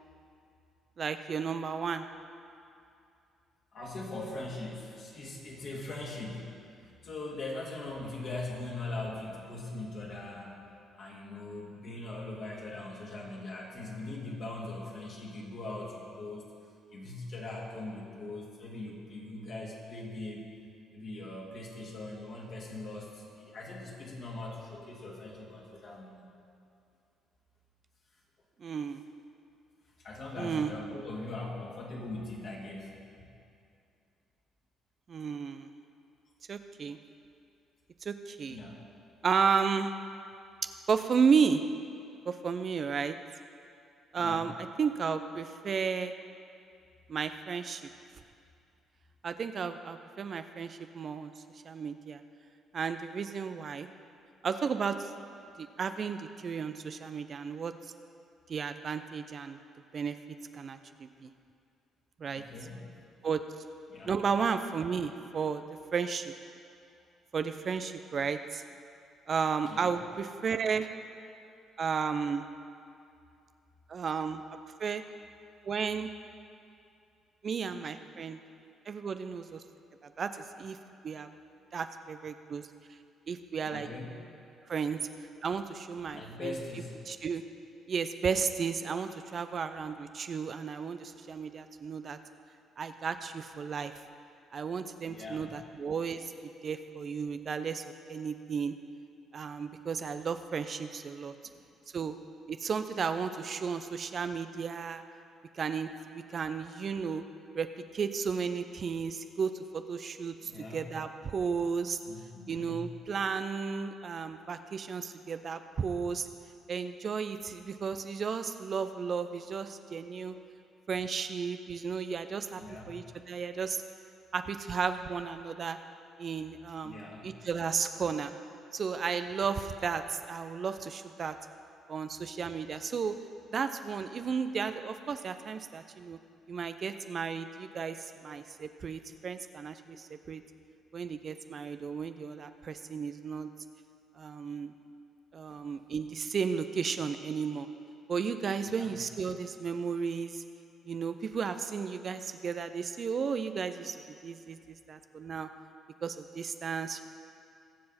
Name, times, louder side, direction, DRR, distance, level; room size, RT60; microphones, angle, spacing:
voice 1, 1.0-2.1 28.6-29.0 30.4-30.7 35.1-35.7 36.5-37.0 38.0-38.6 39.2-39.9 40.9-41.6 42.2-43.1 44.1-44.5 44.8-46.1 47.1-47.9 49.2-51.3 51.6-52.2 52.7-53.9 54.4-55.1 55.6-57.7 58.5-59.6 59.9-60.2 60.5-61.3 62.2-62.4 63.2-63.4 64.1-65.6 65.9-66.3 67.3-68.6 69.3-70.9 71.8-72.5 73.9-74.4 74.8-75.0 75.6-76.1 77.4-78.4 78.9-79.6 80.2-80.8 81.0-81.3 81.7-82.7 83.3-83.9 84.7-85.0 85.4-86.5 87.1-87.4 87.9-92.2 92.8-93.9 94.5-96.3 96.6-97.8 98.1-98.7 99.3-101.3 101.9-102.2 102.5-105.0 105.5-107.2 107.5-112.0 112.5-116.3 116.7-120.4 120.9-122.6 122.9-123.8 124.3-125.8 126.2-128.3 128.7-131.3 131.9-133.2 133.5-136.2 136.5-140.4 140.9-143.5 144.2-144.7 145.3-147.7 148.1-150.4 150.9-154.0 154.2-155.5 156.0-157.0, right 6 dB, 45° right, 9 dB, 0.6 m, -33 dB
voice 2, 3.7-10.6 10.9-16.4 16.9-20.5 20.9-26.3 30.0-32.9 38.5-38.8 44.2-44.6 62.2-63.0 63.9-64.1 69.7-70.0 83.6-84.1 86.1-87.0 95.0-95.6 101.4-101.6 110.4-110.9 112.0-112.9 122.5-123.0 126.8-127.3 145.5-145.6 148.6-149.0, left 2 dB, 50° left, -3 dB, 3.1 m, -41 dB
22.5 x 7.5 x 4.3 m, 2.5 s
figure-of-eight pair, 45°, 0 cm